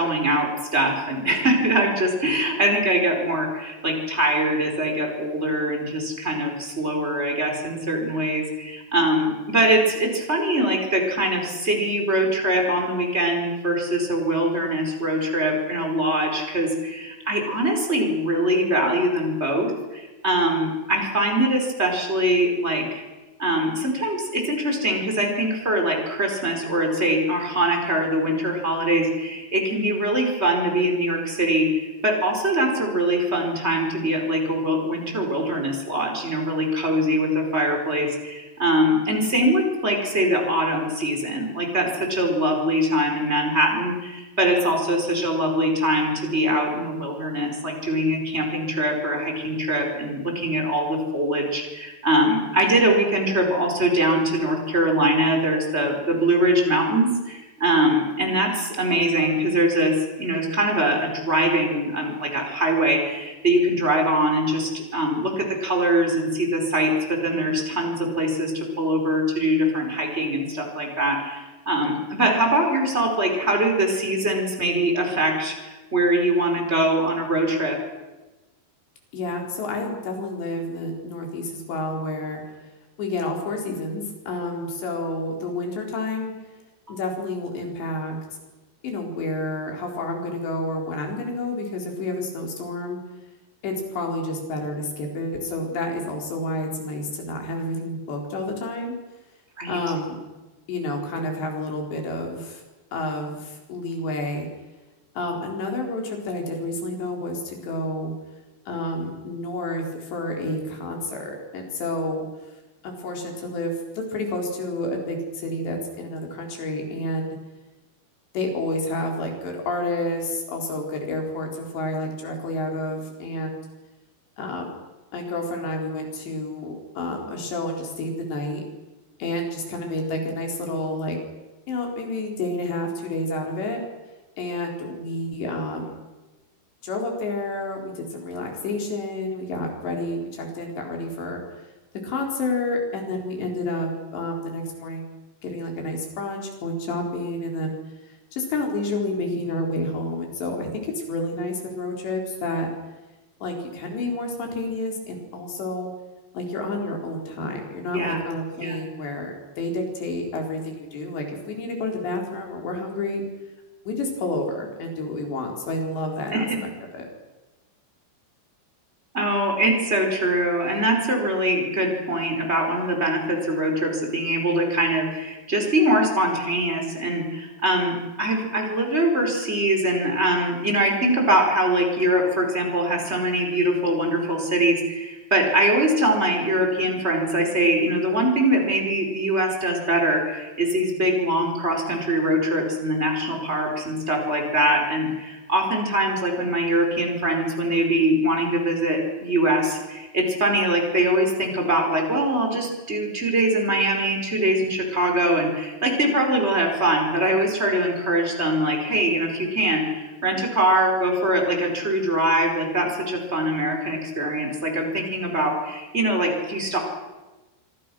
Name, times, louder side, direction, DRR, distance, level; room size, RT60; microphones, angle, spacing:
voice 1, 0.0-23.0 23.4-77.8 99.6-99.8 157.9-158.2 158.6-158.8 166.3-166.6 169.1-216.8, right 1 dB, 15° right, 2 dB, 4.9 m, -22 dB
voice 2, 79.1-82.7 83.0-86.3 86.9-88.4 88.8-93.0 93.6-99.0 99.7-100.2 100.7-102.6 102.9-104.5 105.2-108.1 108.7-112.3 112.8-117.4 118.3-123.6 124.4-124.8 125.1-128.7 129.2-131.2 131.7-133.8 134.4-136.0 136.8-141.7 141.9-145.1 145.4-147.8 148.1-152.7 153.4-155.9 156.3-163.3 163.9-167.1, left 2 dB, 75° left, 2 dB, 6.4 m, -29 dB
26.0 x 25.0 x 6.4 m, 1.1 s
omnidirectional pair, 5.0 m